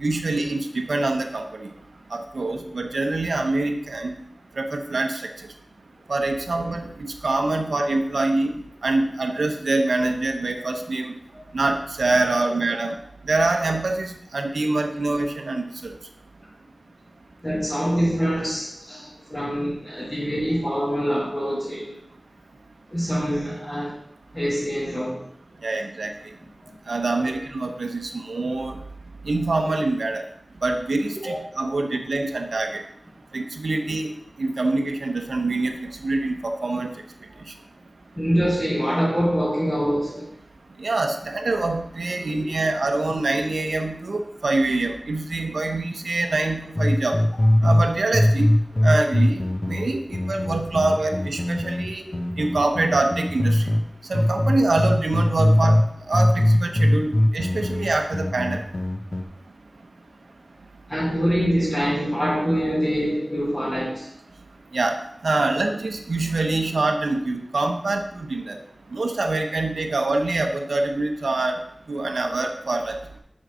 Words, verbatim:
Usually, it's depend on the company, of course, but generally American prefer flat structures. For example, it's common for employee and address their manager by first name, not sir or madam. There are emphasis on teamwork, innovation, and research. That sound difference from uh, the very formal approach some uh, Asian job. Yeah, exactly. Uh, the American workplace is more informal in manner, but very strict about deadlines and target. Flexibility in communication doesn't mean a flexibility in performance expectation. Interesting. What about working hours? Yeah, standard work day in India around nine a m to five a m. It's the why we say nine to five job. Uh, but realistically, many people work longer, especially in corporate or tech industry. Some companies allow remote work for a flexible schedule, especially after the pandemic. And during this time, what do you they do for lunch? Yeah, uh, lunch is usually short and quick compared to dinner. Most Americans take only about thirty minutes or to an hour for lunch.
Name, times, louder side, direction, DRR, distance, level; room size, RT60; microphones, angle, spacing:
voice 1, 0.0-1.7 2.1-4.1 4.6-5.2 6.1-8.5 8.8-11.2 11.5-13.0 13.2-15.9 25.6-26.1 26.9-28.8 29.2-30.2 30.6-32.8 33.3-34.1 34.4-36.9 40.8-47.2 47.6-48.5 48.8-49.4 49.7-52.0 52.4-53.6 54.1-58.6 64.7-68.6 68.9-71.6 71.9-73.0, right 2 dB, 85° right, 4 dB, 1.0 m, -25 dB
voice 2, 17.4-22.0 22.9-24.0 24.3-25.2 26.6-26.7 27.2-27.3 31.2-31.4 31.9-32.0 38.1-40.3 42.5-42.6 51.1-51.2 60.9-64.1 65.4-65.5 68.5-68.6, equal, 15° left, -8 dB, 3.3 m, -25 dB
sound 1, 46.8-47.9 48.1-53.8 54.1-55.9 56.1-59.2, left 1 dB, 35° left, 0.8 m, -21 dB
6.4 x 5.5 x 6.3 m, 0.71 s
wide cardioid pair, 70°, 0 cm